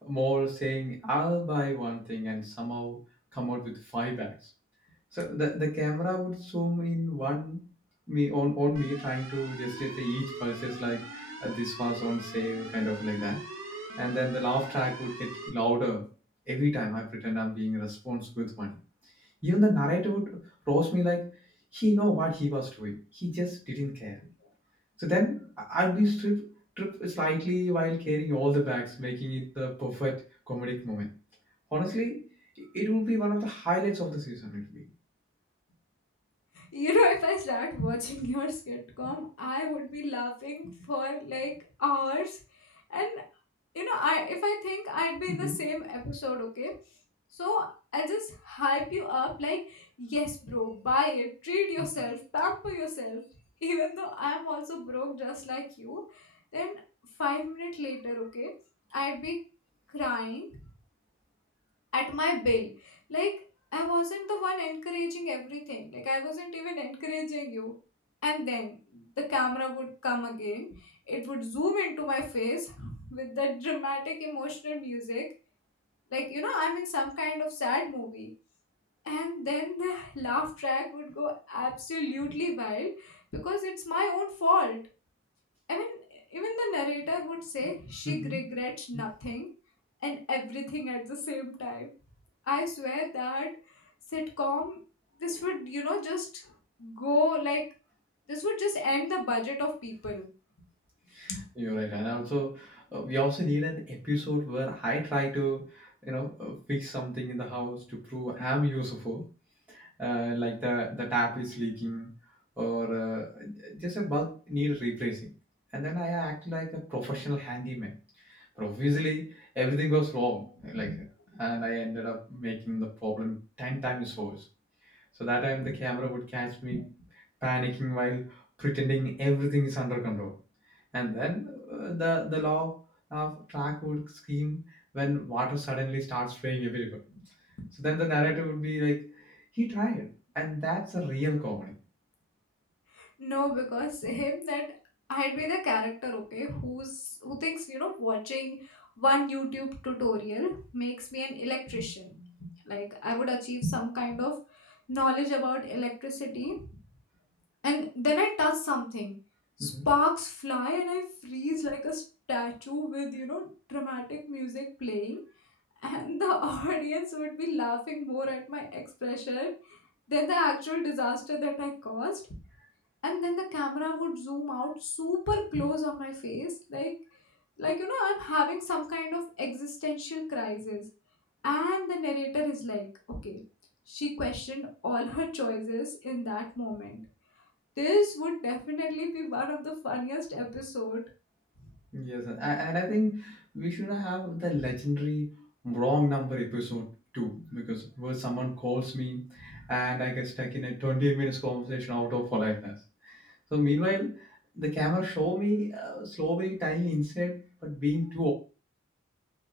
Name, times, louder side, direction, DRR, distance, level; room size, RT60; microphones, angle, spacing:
voice 1, 0.1-3.0 3.3-4.3 5.1-7.6 8.1-13.4 14.0-16.1 16.5-18.8 19.4-20.4 20.7-21.4 21.7-24.2 25.0-26.5 26.8-31.1 31.7-32.3 32.7-34.8 45.4-45.6 88.0-88.4 101.1-109.2 109.7-112.1 112.6-115.3 115.7-117.9 118.3-121.0 121.4-124.4 125.2-126.8 127.4-130.3 130.9-132.8 133.1-134.6 134.9-137.0 137.8-139.1 139.6-141.7 159.6-159.8 191.9-195.3 195.6-196.9 197.1-202.7 203.0-204.3 204.5-208.3, equal, 10° right, -7 dB, 0.9 m, -30 dB
sound 1, 8.7-15.5, right 2 dB, 70° right, 0.6 m, -42 dB
voice 2, 36.6-41.5 41.8-42.4 42.9-43.2 43.7-46.7 47.4-47.7 47.9-53.2 53.6-56.0 56.5-56.8 57.2-58.5 58.9-59.4 59.9-60.5 61.9-63.3 63.7-67.7 68.2-70.7 71.1-75.3 76.1-78.3 79.1-83.2 83.4-84.8 85.7-89.5 90.0-91.9 92.5-93.5 94.1-94.8 95.2-96.3 96.8-97.6 98.3-100.3 101.3-101.4 120.7-121.0 125.6-125.7 126.7-126.8 143.0-144.7 145.1-146.9 147.2-154.3 154.9-156.6 157.6-159.1 159.6-162.0 162.3-165.2 165.8-169.5 170.1-172.2 173.0-176.9 177.6-180.8 181.4-183.4 183.9-187.0 187.8-191.0, left 2 dB, 80° left, 1 dB, 0.6 m, -31 dB
2.8 x 2.0 x 2.4 m, 0.33 s
head